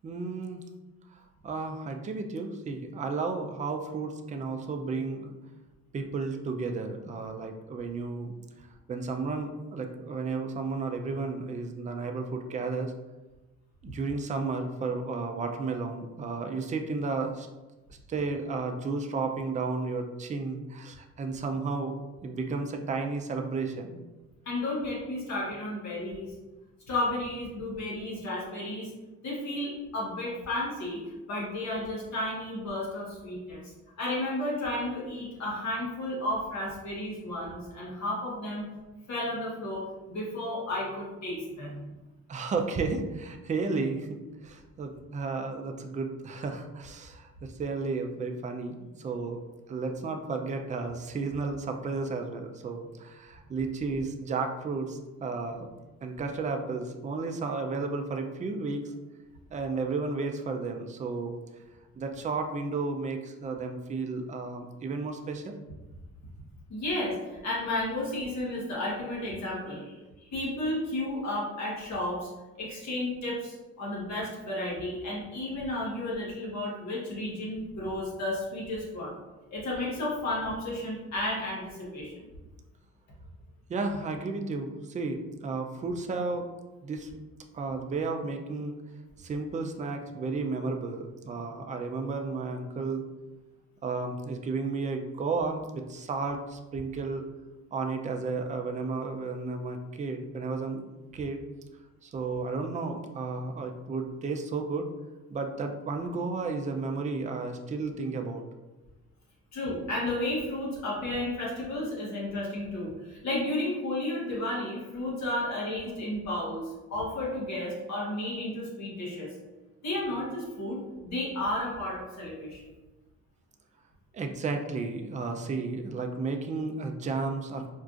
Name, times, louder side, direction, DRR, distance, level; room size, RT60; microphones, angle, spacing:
voice 1, 0.0-0.7 1.1-5.3 5.9-8.3 8.9-12.9 13.8-17.5 18.1-21.9 22.2-24.0 42.3-44.2 44.4-49.4 49.7-55.7 56.0-58.8 59.5-61.4 62.0-65.5 83.7-86.5 86.8-87.1 87.5-88.8 89.2-93.0 93.8-97.2 97.7-100.8 101.1-101.4 102.0-104.9 105.3-108.4 124.1-127.7, right 4 dB, 25° right, 4 dB, 0.4 m, -33 dB
voice 2, 24.4-26.3 26.9-28.9 29.2-38.6 39.1-42.0 66.7-72.3 72.6-79.1 79.5-82.1 109.5-119.3 119.8-122.6, left 1 dB, 65° left, -5 dB, 1.2 m, -33 dB
4.5 x 2.4 x 2.4 m, 1.1 s
cardioid pair, 90°, 30 cm